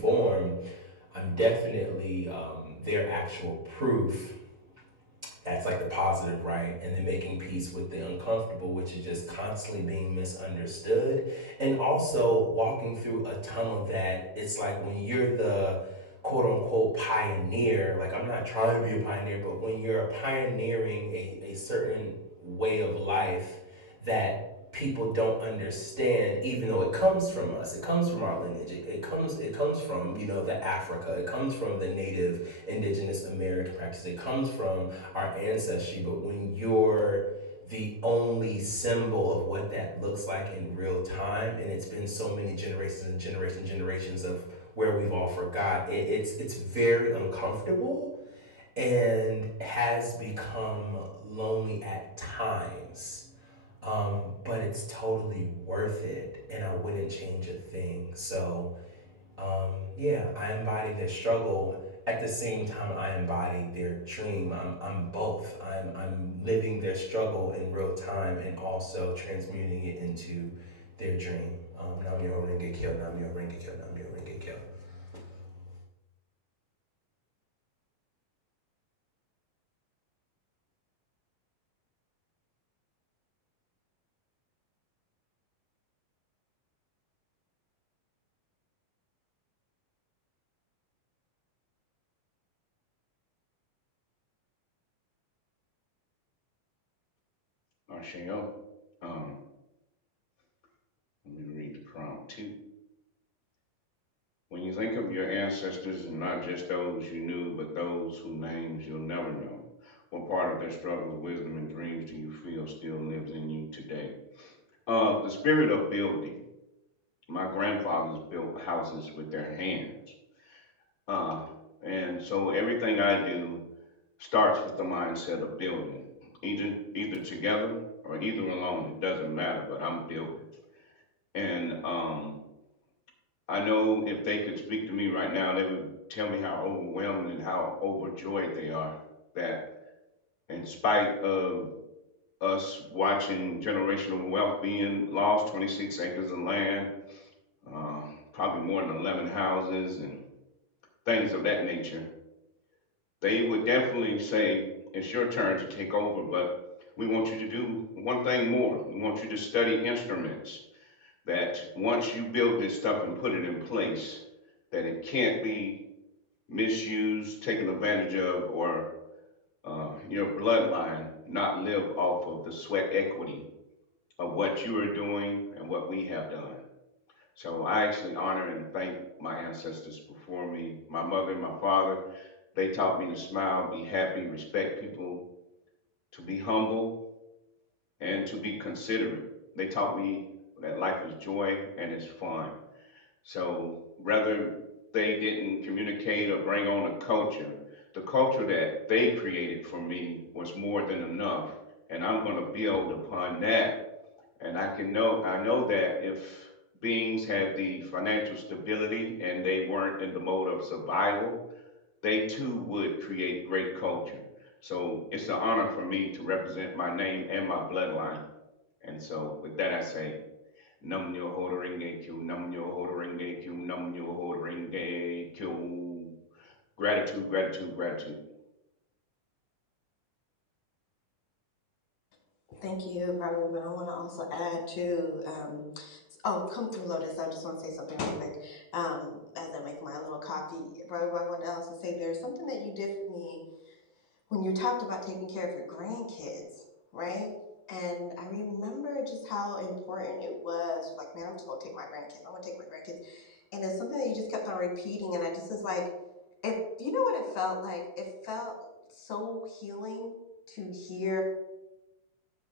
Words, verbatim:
form, I'm definitely um, their actual proof. That's like the positive, right? And then making peace with the uncomfortable, which is just constantly being misunderstood. And also walking through a tunnel that it's like when you're the quote unquote pioneer, like I'm not trying to be a pioneer, but when you're pioneering a, a certain way of life that people don't understand, even though it comes from us, it comes from our lineage, it, it comes it comes from, you know, the Africa, it comes from the Native Indigenous American practice, it comes from our ancestry. But when you're the only symbol of what that looks like in real time, and it's been so many generations and generations and generations of where we've all forgot, it, it's it's very uncomfortable and has become lonely at times. Um, but it's totally worth it, and I wouldn't change a thing. So um, yeah, I embody their struggle. At the same time, I embody their dream. I'm, I'm both. I'm, I'm living their struggle in real time and also transmuting it into their dream. Um, Nam-myoho Renge Kyo, Nam-myoho Renge Kyo, Nam-myoho Renge Kyo. Asheo. Um, let me read the prompt too. When you think of your ancestors, and not just those you knew, but those whose names you'll never know, what part of their struggles, wisdom, and dreams do you feel still lives in you today? Uh, the spirit of building. My grandfathers built houses with their hands. Uh, and so everything I do starts with the mindset of building. Either, either together or either alone, it doesn't matter, but I'm building. And um, I know if they could speak to me right now, they would tell me how overwhelmed and how overjoyed they are that in spite of us watching generational wealth being lost, twenty-six acres of land, uh, probably more than eleven houses and things of that nature, they would definitely say, it's your turn to take over, but we want you to do one thing more. We want you to study instruments, that once you build this stuff and put it in place, that it can't be misused, taken advantage of, or uh, your bloodline not live off of the sweat equity of what you are doing and what we have done. So I actually honor and thank my ancestors before me. My mother and my father, they taught me to smile, be happy, respect people, to be humble, and to be considerate. They taught me that life is joy and it's fun. So whether they didn't communicate or bring on a culture, the culture that they created for me was more than enough. And I'm gonna build upon that. And I can know, I know that if beings had the financial stability and they weren't in the mode of survival, they too would create great culture. So it's an honor for me to represent my name and my bloodline. And so with that I say, Nam-myoho Renge Kyo, Nam-myoho Renge Kyo, Nam-myoho Renge Kyo. Gratitude, gratitude, gratitude. Thank you, Prabhu. But I want to also add to, um, oh, come through, Lotus. I just want to say something real quick. Um, as I make my little coffee, Prabhu, I want to also say there's something that you did for me when you talked about taking care of your grandkids, right? And I remember just how important it was. Like, man, I'm just going to take my grandkids. I'm going to take my grandkids. And it's something that you just kept on repeating. And I just was like, if you know what it felt like? It felt so healing to hear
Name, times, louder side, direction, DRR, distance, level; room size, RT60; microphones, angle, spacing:
voice 1, 0.0-4.4 5.2-24.5 24.7-75.4, equal, 25° right, -6 dB, 2.6 m, -30 dB
voice 2, 97.9-98.5 99.0-99.3 101.2-102.5 104.5-114.1 114.4-114.5 114.9-116.4 117.3-119.9 120.5-120.6 121.1-121.5 121.8-123.6 124.3-126.0 126.4-127.8 128.0-130.4 131.3-132.4 133.5-139.0 139.3-139.6 140.5-141.7 142.4-147.3 147.6-150.2 151.1-152.1 153.2-154.6 154.9-156.4 157.0-160.6 161.0-164.2 164.7-165.7 166.5-168.8 169.6-173.4 174.2-176.6 177.4-185.2 186.1-186.9 188.0-189.2 189.5-190.2 190.6-192.5 192.9-193.7 194.0-194.5 194.9-201.5 201.9-203.7 204.4-206.5 206.8-211.3 212.0-214.2 214.6-218.2 218.8-220.2 220.8-226.1 226.4-226.5 226.8-228.2, left 2 dB, 50° left, -3 dB, 3.4 m, -30 dB
voice 3, 232.6-243.4 244.3-246.4 246.9-247.3 247.7-255.8 256.4-258.7 258.9-260.1 260.5-261.2, left 3 dB, 75° left, 1 dB, 3.8 m, -34 dB
17.0 x 7.8 x 2.5 m, 0.94 s
omnidirectional pair, 4.0 m